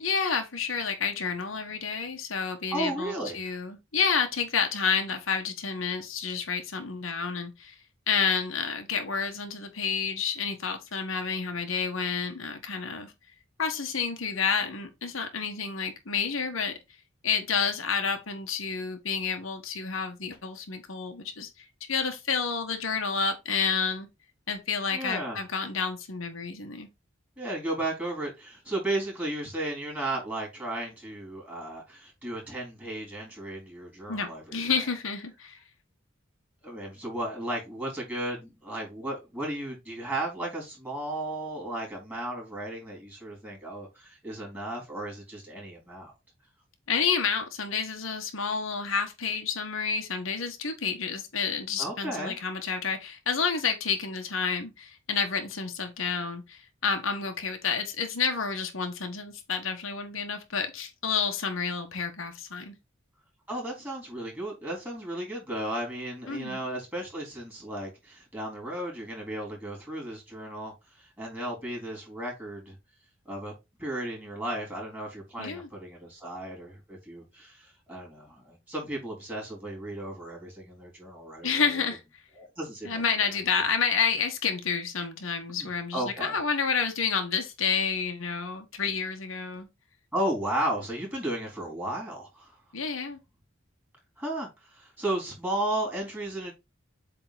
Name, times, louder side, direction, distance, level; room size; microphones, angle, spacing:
voice 1, 0.0-7.7 8.1-13.1 13.6-16.8 17.2-21.5 21.9-24.1 24.5-26.9 34.1-35.6 46.9-62.8 66.3-66.6 75.4-75.7 81.4-82.0 82.8-89.7 92.7-93.2, left 5 dB, 80° left, 1.4 m, -29 dB
voice 2, 2.7-3.6 24.9-25.4 27.4-34.6 36.6-46.1 51.8-52.4 63.5-72.8 73.3-73.5 73.8-81.8 82.3-83.1 85.6-86.4 90.1-92.6 94.2-96.5, right 1 dB, 10° right, 3.7 m, -34 dB
7.8 x 3.8 x 4.0 m
head